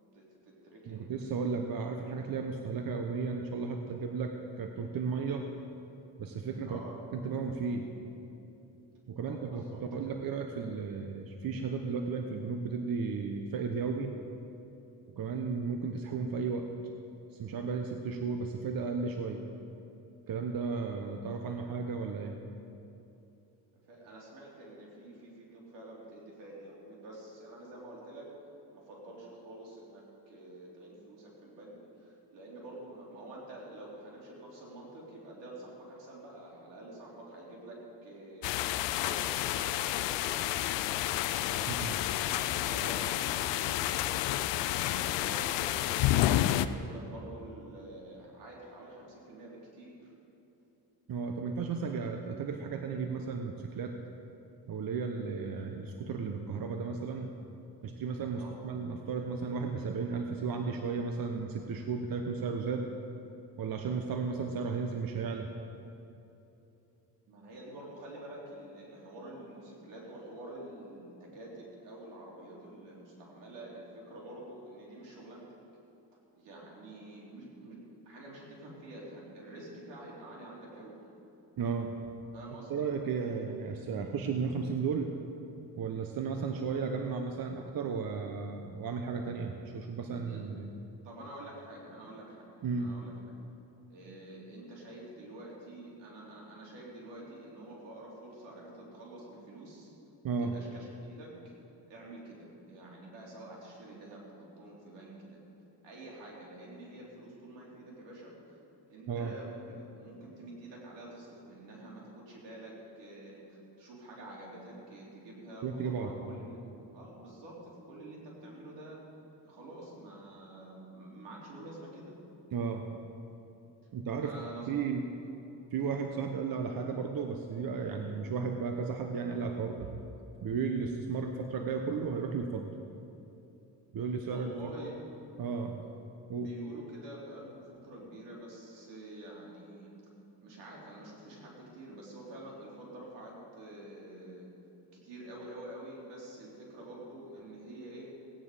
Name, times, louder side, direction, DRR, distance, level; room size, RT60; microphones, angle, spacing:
voice 1, 0.1-1.5 6.7-7.0 9.2-10.2 23.8-28.4 28.7-38.5 38.9-40.7 41.4-46.2 46.6-50.1 58.3-58.6 67.3-75.5 76.4-77.8 78.0-81.0 82.3-82.9 83.6-83.8 90.2-90.4 91.0-93.3 93.9-99.9 100.3-101.3 101.9-105.4 105.8-108.6 108.9-119.0 119.4-122.2 124.2-124.7 134.3-135.0 136.3-139.9 140.4-144.5 144.9-148.2, right 1 dB, 85° right, -3 dB, 3.4 m, -48 dB
voice 2, 0.9-5.5 6.2-6.8 7.1-7.9 9.1-9.7 9.9-14.2 15.1-16.7 17.3-19.4 20.3-22.3 41.7-41.9 51.1-53.9 54.7-57.3 57.8-62.9 63.6-65.5 81.6-81.9 82.7-85.1 85.8-90.7 92.6-92.9 100.2-100.5 109.1-109.3 115.6-116.3 122.5-122.8 123.9-124.3 124.7-125.0 125.7-130.0 130.4-132.7 133.9-134.5 135.4-135.8 136.3-136.5, right 5 dB, 55° right, 5 dB, 1.0 m, -34 dB
sound 1, 38.4-46.7, left 13 dB, 85° left, 0.6 m, -30 dB
17.5 x 9.4 x 5.0 m, 2.9 s
supercardioid pair, 70°, 42 cm